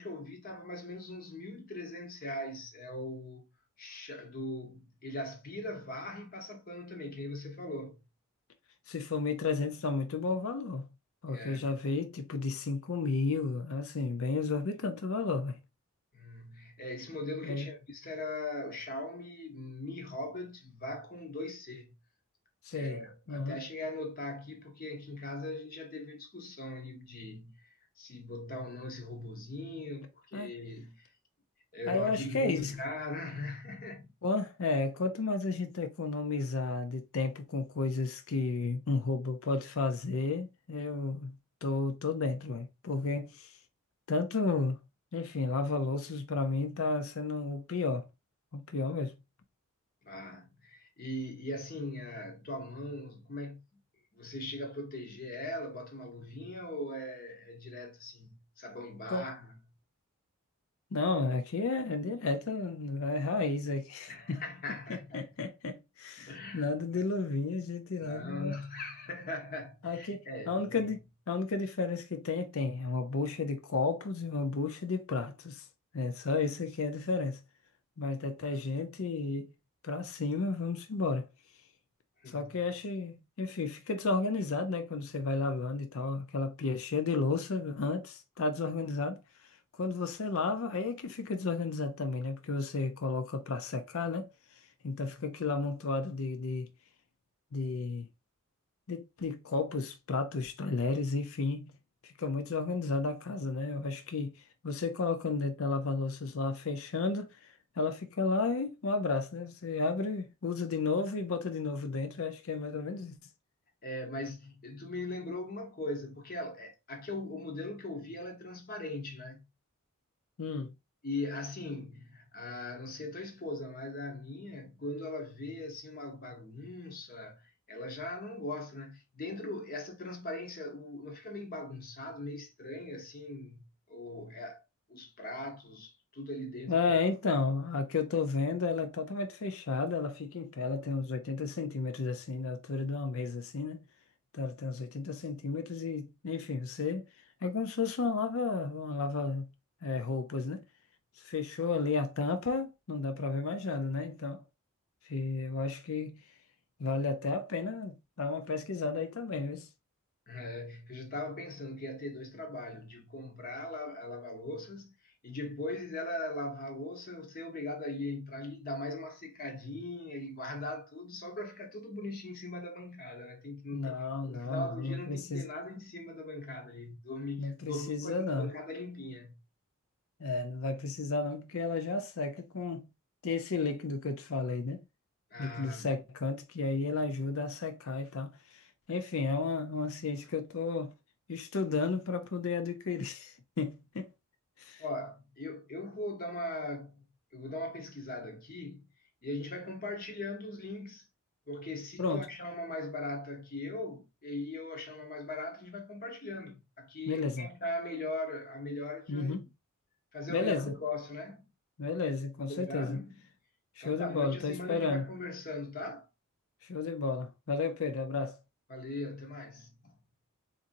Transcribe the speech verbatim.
que eu vi estava mais ou menos uns mil e trezentos reais. É o cha- do. Ele aspira, varre e passa pano também, que nem você falou. Se for mil e trezentos, tá muito bom o valor. Porque eu É, já vi tipo de cinco mil, assim, bem exorbitante o valor, velho. hum, é, esse modelo que eu É, tinha visto era o Xiaomi Mi Hobbit Vacom dois C. sei. Até Uhum. cheguei a anotar aqui, porque aqui em casa a gente já teve discussão ali de se botar ou não esse robozinho, É, porque é aí eu uma acho que é muito isso. caro. Quan- É, quanto mais a gente economizar de tempo com coisas que um robô pode fazer, eu tô, tô dentro, velho. Porque tanto, enfim, lava-louças pra mim tá sendo o pior. O pior mesmo. Ah, e, e assim, a tua mão, como é que você chega a proteger ela, bota uma luvinha ou é, é direto assim, sabão em Co- barra? Não, aqui é, é direto, é raiz aqui. Nada de luvinha, a gente Não, lava. não. Aqui, a É, única, di- a única diferença que tem, tem é uma bucha de copos e uma bucha de pratos. É só isso que é a diferença. Mas detergente pra cima, vamos embora. Só que acho, enfim, fica desorganizado, né? Quando você vai lavando e tal, aquela pia cheia de louça antes, tá desorganizado. Quando você lava, aí é que fica desorganizado também, né? Porque você coloca pra secar, né? Então fica aquilo amontoado de, de, de de, de copos, pratos, talheres, enfim, fica muito desorganizada a casa, né? Eu acho que você colocando dentro da lava-louças lá, fechando, ela fica lá e um abraço, né? Você abre, usa de novo e bota de novo dentro, eu acho que é mais ou menos isso. é, mas tu me lembrou alguma coisa, porque ela, é, aqui é o, o modelo que eu vi, ela é transparente, né? Hum, E assim, a, não sei a tua esposa, mas a minha, quando ela vê assim uma bagunça, ela já não gosta, né? Dentro essa transparência, o- não fica meio bagunçado, meio estranho assim, o, é, os pratos, tudo ali dentro. É, então, a que eu tô vendo, ela é totalmente fechada, ela fica em pé, ela tem uns oitenta centímetros, assim, na altura de uma mesa, assim, né? Então, ela tem uns oitenta centímetros e, enfim, você... É como se fosse uma lava, uma lava, é, roupas, né? Fechou ali a tampa, não dá pra ver mais nada, né? Então, fi- eu acho que vale até a pena dar uma pesquisada aí também, viu? É, eu já estava pensando que ia ter dois trabalhos, de comprar a la- a lava-louças e depois ela lavar a louça, eu ser obrigado a ir entrar ali, dar mais uma secadinha e guardar tudo só para ficar tudo bonitinho em cima da bancada, né? Tem que, não tem, Não, no não, final do não, dia não não tem que ter precisa, nada em cima da bancada ali, dormir, não dormir com precisa a não. bancada limpinha. É, não vai precisar não, porque ela já seca com tem esse líquido que eu te falei, né? Líquido Ah, secante, que aí ele ajuda a secar e tal. Enfim, é uma, uma ciência que eu estou estudando para poder adquirir. ó, eu, eu vou dar uma, eu vou dar uma pesquisada aqui e a gente vai compartilhando os links, porque se tu Pronto, achar uma mais barata que eu, e eu achar uma mais barata, a gente vai compartilhando. Aqui, quem beleza. achar a melhor, a melhor, a gente vai Uhum. fazer o melhor Beleza, negócio, né? beleza, com certeza. Combinado? Show Então de tá, durante bola, a tô semana a gente vai esperando. conversando, tá? Show de bola. Valeu, Pedro, abraço. Valeu, até mais.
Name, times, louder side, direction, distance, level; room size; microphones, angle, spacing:
voice 1, 0.0-3.5 3.8-8.0 11.3-11.7 16.1-21.9 22.7-31.1 31.7-34.1 50.0-53.8 54.1-59.5 64.1-65.3 66.2-66.7 67.0-67.1 68.0-70.9 82.2-82.6 113.8-119.4 121.0-134.6 134.9-136.9 160.3-179.4 185.3-185.9 194.8-197.0 197.3-198.9 199.2-201.0 201.5-209.4 210.1-211.4 212.5-213.2 213.8-216.1 218.7-220.0, left 2 dB, 40° left, 1.0 m, -40 dB
voice 2, 8.9-10.9 11.2-15.6 17.4-17.7 22.7-23.0 23.3-23.6 30.3-30.5 31.9-32.7 34.2-41.3 41.6-43.5 44.1-44.8 45.1-48.1 48.5-49.2 59.1-59.3 60.9-64.4 65.1-68.6 69.8-71.0 71.3-75.6 75.9-77.4 78.0-79.5 79.8-81.3 82.3-89.2 89.8-94.3 94.8-96.7 97.5-98.1 98.9-101.7 102.2-104.4 104.6-107.3 107.8-113.2 120.4-120.7 136.7-143.8 144.3-147.0 147.4-149.5 149.8-150.6 151.2-154.4 155.1-156.2 156.8-159.7 173.7-175.4 177.4-178.5 180.2-182.9 183.2-184.8 185.4-188.3 188.9-190.9 191.3-194.1 194.6-194.8 202.0-202.3 207.1-207.5 209.1-209.5 210.3-210.7 211.8-213.0 213.8-215.0 216.6-218.3, left 4 dB, 65° left, 0.5 m, -32 dB
4.0 x 2.6 x 2.5 m
head